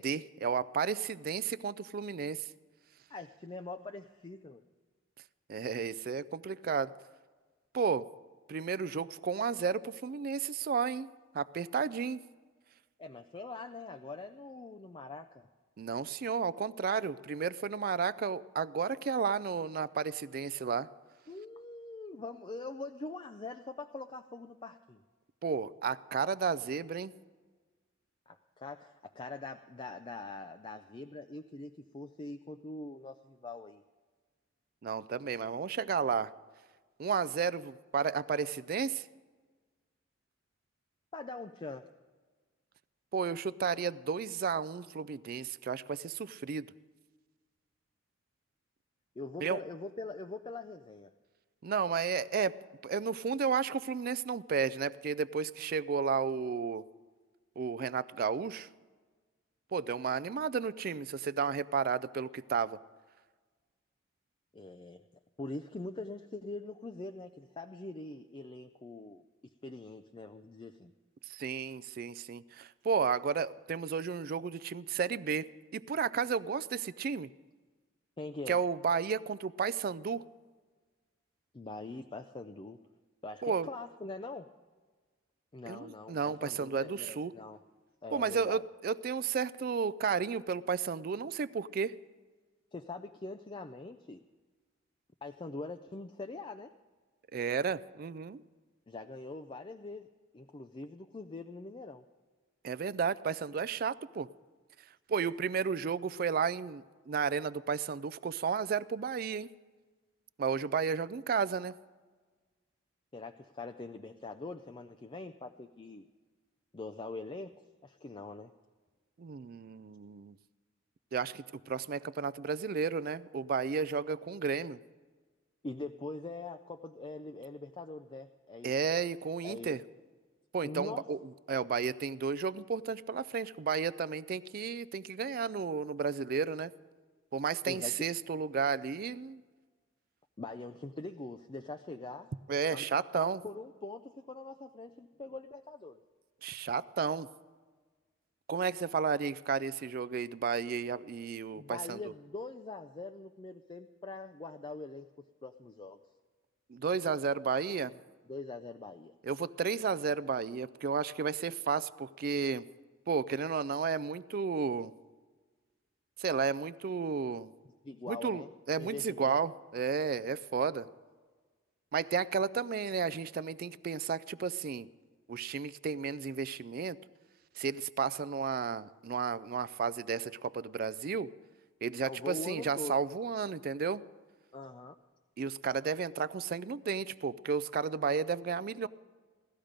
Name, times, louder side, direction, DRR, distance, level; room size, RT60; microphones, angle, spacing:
voice 1, 0.0-2.5 5.5-6.9 7.7-8.1 8.5-11.1 11.3-12.2 15.8-20.9 25.4-27.1 34.8-36.3 37.0-39.1 43.1-46.7 49.4-49.6 51.6-52.6 52.8-56.8 57.6-58.7 59.7-62.8 71.3-77.3 78.5-80.2 83.4-83.7 85.7-87.3 88.1-91.9 97.3-98.4 102.6-104.3 105.1-109.5 110.4-111.7 119.2-120.4 121.1-124.8 128.6-129.8 130.5-131.2 131.5-136.7 137.3-139.4 142.5-143.4 146.4-147.3 148.5-152.0 156.7-158.0 159.2-162.7 163.1-164.9 166.2-167.5 168.1-170.9 171.9-174.9 175.3-177.0 177.6-181.3 181.8-184.0 185.4-188.9, right 6 dB, 50° right, 18 dB, 0.3 m, -32 dB
voice 2, 3.1-4.6 13.0-15.5 21.3-25.0 28.3-33.8 41.1-41.9 49.2-51.1 64.5-65.0 65.4-69.2 69.6-70.9 78.2-78.6 81.5-82.8 83.2-84.5 85.5-87.6 88.0-88.6 92.7-94.2 95.2-96.7 98.9-100.1 100.3-102.0 113.1-116.1 116.7-117.5 117.8-118.5 125.6-128.7 129.4-129.7 130.6-131.0 137.7-137.9 140.4-142.3 142.7-146.0 151.5-155.1 155.4-156.0 158.3-159.1 167.8-168.5 168.8-169.4 182.0-183.0 184.5-185.0, left 3 dB, 25° left, 8 dB, 0.4 m, -43 dB
17.0 x 13.5 x 5.1 m, 1.4 s
head